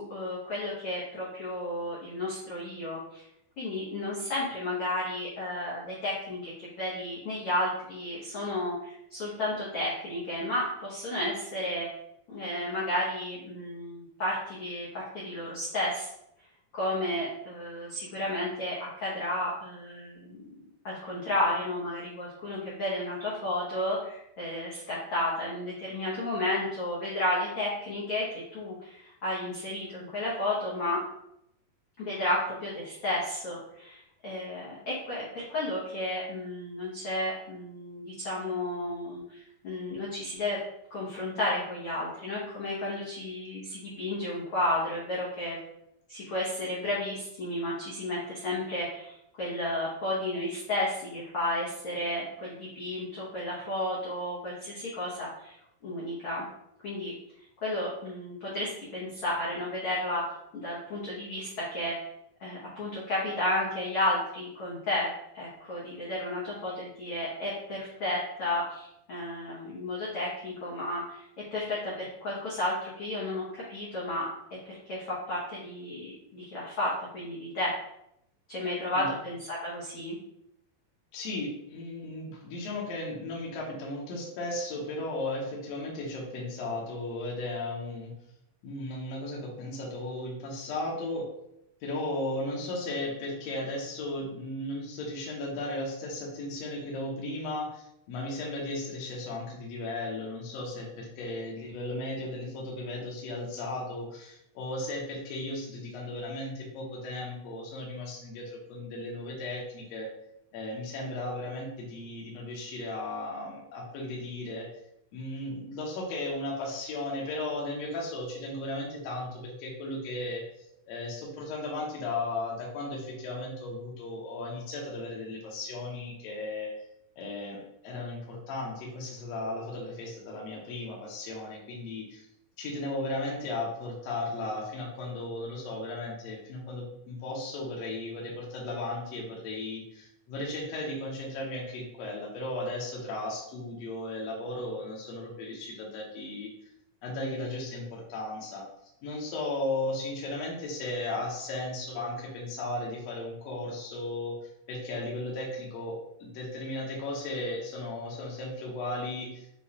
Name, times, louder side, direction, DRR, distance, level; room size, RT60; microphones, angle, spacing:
voice 1, 0.0-3.2 3.6-11.9 12.3-16.1 16.7-20.4 20.8-28.2 28.5-31.0 32.0-40.6 40.9-45.6 46.1-55.5 55.8-56.4 56.8-57.1 57.6-60.2 60.5-61.9 62.4-71.2 71.5-74.3 74.7-77.7 78.5-80.1, left 1 dB, 85° left, -7 dB, 1.2 m, -32 dB
voice 2, 81.1-88.1 88.6-91.3 91.8-110.1 110.5-114.7 115.1-120.4 120.9-126.7 127.2-132.2 132.6-146.5 147.0-148.7 149.0-159.5, left 2 dB, 70° left, -3 dB, 1.6 m, -35 dB
6.7 x 2.3 x 2.8 m, 0.79 s
omnidirectional pair, 4.1 m